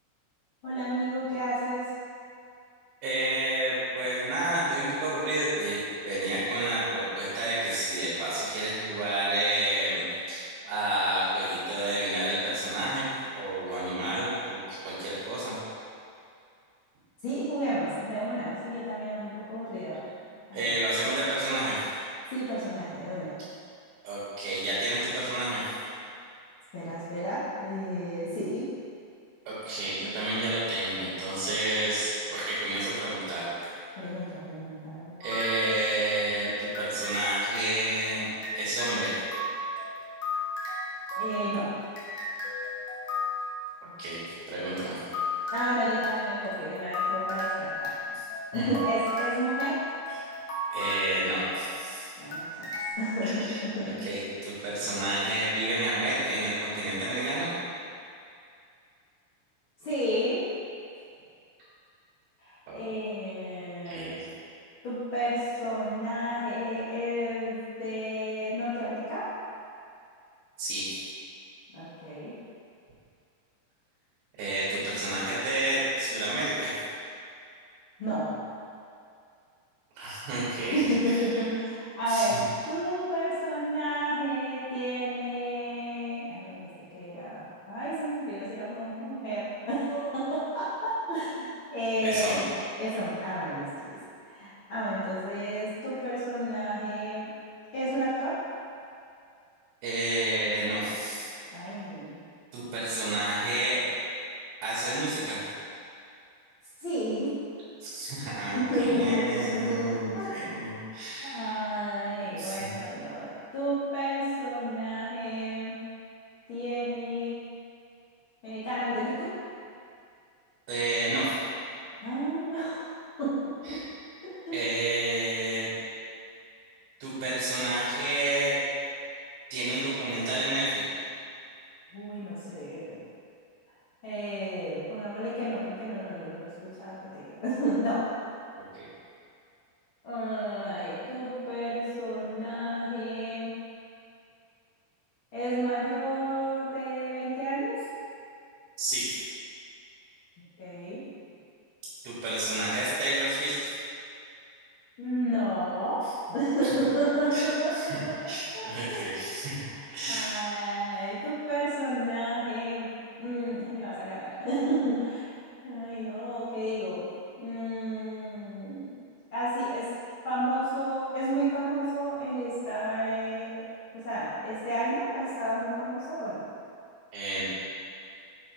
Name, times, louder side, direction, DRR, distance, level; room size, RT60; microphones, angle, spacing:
voice 1, 0.6-1.8 17.2-20.0 20.5-20.7 22.3-23.3 26.7-28.7 33.9-35.2 41.2-41.7 45.5-47.9 48.5-49.8 52.2-54.1 59.8-60.4 62.4-64.1 64.8-69.2 71.7-72.3 78.0-78.2 80.6-92.4 92.8-94.0 94.2-97.3 97.7-98.4 101.5-102.2 106.8-107.3 108.5-109.8 110.1-110.8 111.2-115.8 116.5-117.4 118.4-119.3 122.0-122.8 123.2-123.8 124.2-124.6 131.9-132.9 134.0-136.5 136.8-138.0 140.0-143.5 145.3-147.8 150.6-151.0 155.0-156.0 156.3-159.1 159.6-159.7 160.0-162.9 163.2-165.3 165.6-167.1 167.4-169.0 169.3-169.9 170.2-173.6 173.9-176.4, right 1 dB, 70° left, -11 dB, 1.2 m, -31 dB
voice 2, 3.0-10.0 10.3-14.6 14.8-15.5 20.5-21.9 24.0-25.7 29.5-33.7 35.2-39.1 43.8-44.9 48.1-48.3 48.5-48.7 50.1-50.3 50.7-52.1 53.2-53.6 54.0-57.5 62.7-62.8 63.9-64.2 70.6-71.0 74.4-76.8 80.0-81.5 82.1-82.3 92.0-92.4 99.8-101.3 102.5-103.8 104.6-105.4 107.8-111.6 112.4-112.7 120.7-121.4 123.6-123.8 124.5-125.7 127.0-128.6 129.5-130.8 138.7-138.9 148.8-149.2 152.0-153.7 156.6-156.7 157.3-157.5 157.7-158.0 158.3-159.6 159.9-160.4 177.1-177.4, right 1 dB, 80° right, -9 dB, 4.0 m, -30 dB
sound 1, 35.2-36.3 36.7-43.7 44.7-51.9 52.3-52.9, left 1 dB, 85° left, 1.4 m, -34 dB
8.5 x 4.8 x 4.7 m, 2.4 s
omnidirectional pair, 4.9 m